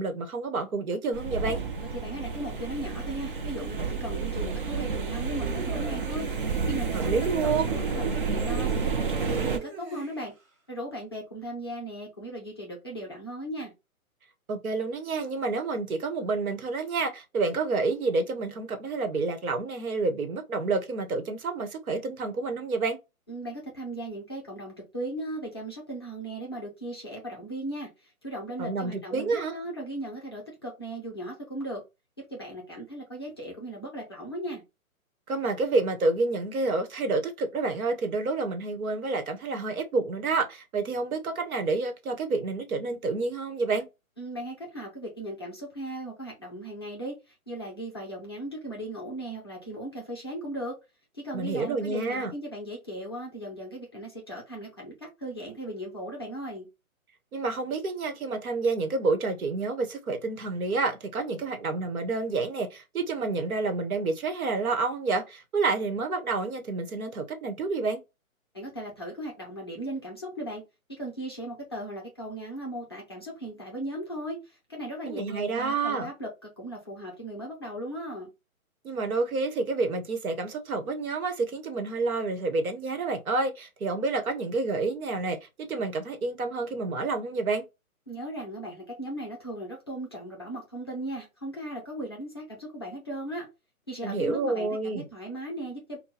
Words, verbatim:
lực mà không có bỏ cuộc giữa chừng không vậy bạn? Vậy thì bạn hãy đặt cái mục tiêu nó nhỏ thôi nha. Ví dụ như bạn chỉ cần duy trì được cái thói quen được năm đến mười phút mỗi ngày thôi. Khi mà Hợp lý luôn. thì lo thì rất tốt hơn đó bạn. Rồi rủ bạn bè cùng tham gia nè, cũng như là duy trì được cái đều đặn hơn đó nha. OK luôn đó nha, nhưng mà nếu mình chỉ có một mình mình thôi đó nha, thì bạn có gợi ý gì để cho mình không cảm thấy là bị lạc lõng nè, hay là bị mất động lực khi mà tự chăm sóc và sức khỏe tinh thần của mình hông vậy bạn? Ừm, bạn có thể tham gia những cái cộng đồng trực tuyến á, về chăm sóc tinh thần nè để mà được chia sẻ và động viên nha. Chủ động lên lịch Cộng cái đồng hoạt trực động tuyến mình á thích hả? đó, rồi ghi nhận cái thay đổi tích cực nè, dù nhỏ thôi cũng được, giúp cho bạn là cảm thấy là có giá trị cũng như là bớt lạc lõng đó nha. Cơ mà cái việc mà tự ghi nhận cái đổi thay đổi tích cực đó bạn ơi, thì đôi lúc là mình hay quên với lại cảm thấy là hơi ép buộc nữa đó. Vậy thì hông biết có cách nào để cho cho cái việc này nó trở nên tự nhiên hơn hông vậy bạn? Ừm, bạn hãy kết hợp cái việc ghi nhận cảm xúc ha, hoặc có hoạt động hàng ngày đi, như là ghi vài dòng ngắn trước khi mà đi ngủ nè, hoặc là khi mà uống cà phê sáng cũng được. Chỉ cần Mình ghi hiểu lại một rồi cái điều nhỏ nha. khiến cho bạn dễ chịu á, thì dần dần cái việc này nó sẽ trở thành cái khoảnh khắc thư giãn thay vì nhiệm vụ đó bạn ơi. Nhưng mà hông biết á nha, khi mà tham gia những cái buổi trò chuyện nhóm về sức khỏe tinh thần đi á, thì có những cái hoạt động nào mà đơn giản nè, giúp cho mình nhận ra là mình đang bị stress hay là lo âu hông vậy? Với lại thì mới bắt đầu á nha, thì mình sẽ nên thử cách nào trước vậy bạn? Bạn có thể là thử cái hoạt động là điểm danh cảm xúc đi bạn. Chỉ cần chia sẻ một cái tờ hoặc là cái câu ngắn à, mô tả cảm xúc hiện tại với nhóm thôi. Cái này rất là Cách nhẹ này hay nhàng nha, không có đó. áp lực cũng là phù hợp cho người mới bắt đầu luôn á. Nhưng mà đôi khi thì cái việc mà chia sẻ cảm xúc thật với nhóm á, sẽ khiến cho mình hơi lo về sẽ bị đánh giá đó bạn ơi. Thì hổng biết là có những cái gợi ý nào này giúp cho mình cảm thấy yên tâm hơn khi mà mở lòng hông vậy bạn? Nhớ rằng các bạn là các nhóm này nó thường là rất tôn trọng và bảo mật thông tin nha. Không có ai là có quyền đánh giá cảm xúc của bạn hết trơn á. Chia sẻ Mình ở cái hiểu mức mà bạn thấy cảm thấy rồi. thoải mái nè, giúp cho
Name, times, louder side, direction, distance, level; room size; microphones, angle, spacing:
voice 1, 0.0-1.6 6.9-7.7 14.5-23.0 28.6-29.5 35.3-43.9 51.3-52.3 57.3-68.0 75.1-76.1 78.8-87.6 94.0-95.1, right 3 dB, 80° right, 1.1 m, -29 dB
sound 1, 1.1-9.6, right 5 dB, 40° right, 0.4 m, -30 dB
voice 2, 1.9-6.3 6.7-7.1 7.4-10.3 10.7-13.7 23.3-31.8 32.3-34.6 44.2-50.8 51.1-56.7 68.5-70.6 70.9-78.3 88.1-93.5 93.9-96.0, right 1 dB, 20° left, 0.4 m, -37 dB
sound 2, 5.3-6.7 9.3-10.4, right 4 dB, 20° right, 0.9 m, -42 dB
5.6 x 2.2 x 2.8 m
hypercardioid pair, 150°, 43 cm